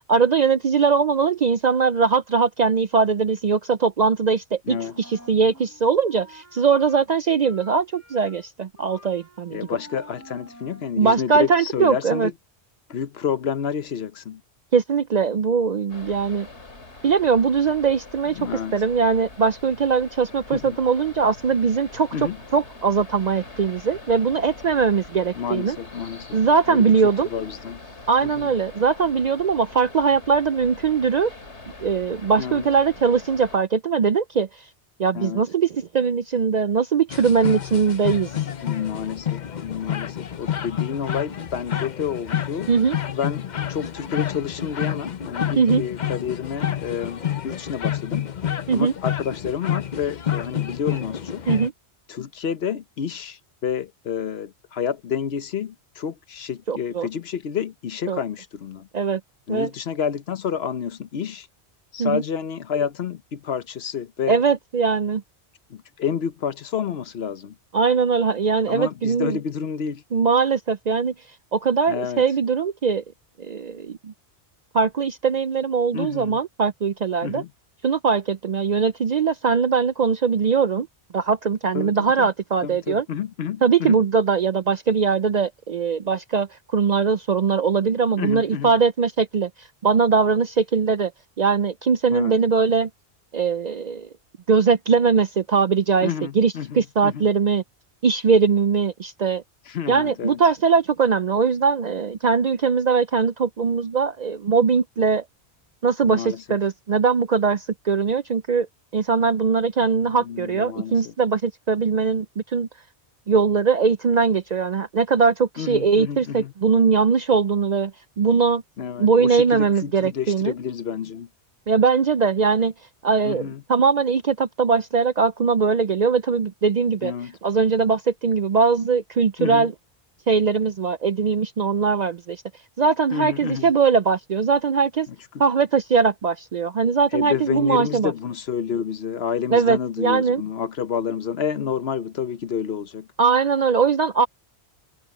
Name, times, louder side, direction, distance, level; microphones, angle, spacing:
voice 1, 0.1-4.8 5.1-9.6 11.0-12.3 14.7-16.5 17.0-22.1 22.5-25.8 26.3-27.3 28.1-31.3 31.8-34.5 35.0-38.3 42.7-43.0 45.6-45.8 48.7-48.9 51.5-51.7 56.7-57.1 58.1-58.2 58.9-59.2 59.5-59.7 62.0-62.2 64.3-65.2 67.7-69.4 70.1-71.1 71.5-73.0 73.4-74.1 74.7-77.4 77.8-80.9 81.1-83.0 83.6-89.5 89.8-91.1 91.4-92.9 93.3-94.1 94.5-97.6 98.0-99.4 99.9-105.2 105.8-108.7 108.9-112.7 113.3-117.9 118.2-118.6 119.0-120.5 121.7-122.7 123.0-127.1 127.4-129.7 130.3-132.4 132.8-135.1 135.4-138.1 139.5-140.4 143.2-144.3, right 5 dB, 55° right, 0.5 m, -21 dB
voice 2, 4.7-5.0 9.5-12.3 12.9-14.4 18.3-18.8 20.5-20.8 22.1-22.4 25.3-26.4 26.7-26.9 27.2-27.8 28.2-28.5 32.4-32.7 35.1-35.4 38.6-42.7 43.1-48.3 48.7-51.5 52.1-58.9 59.5-61.5 61.9-64.4 65.7-67.6 68.7-70.0 71.9-72.3 75.9-76.4 77.2-77.5 81.7-82.3 82.6-84.1 88.2-88.7 92.1-92.4 96.0-97.3 99.7-100.4 106.0-106.6 110.1-111.1 115.6-116.5 118.8-121.3 123.2-123.6 127.0-127.4 129.4-129.7 133.1-133.7 135.1-135.2 137.1-143.1, left 7 dB, 65° left, 1.1 m, -29 dB
Wind instrument woodwind instrument, 5.0-7.1 7.4-8.5 8.7-10.9, equal, 15° left, 4.9 m, -48 dB
sound 1, 15.9-33.6, left 2 dB, 85° left, 3.3 m, -43 dB
sound 2, 37.1-51.7, left 10 dB, 50° left, 0.7 m, -29 dB
omnidirectional pair, 1.1 m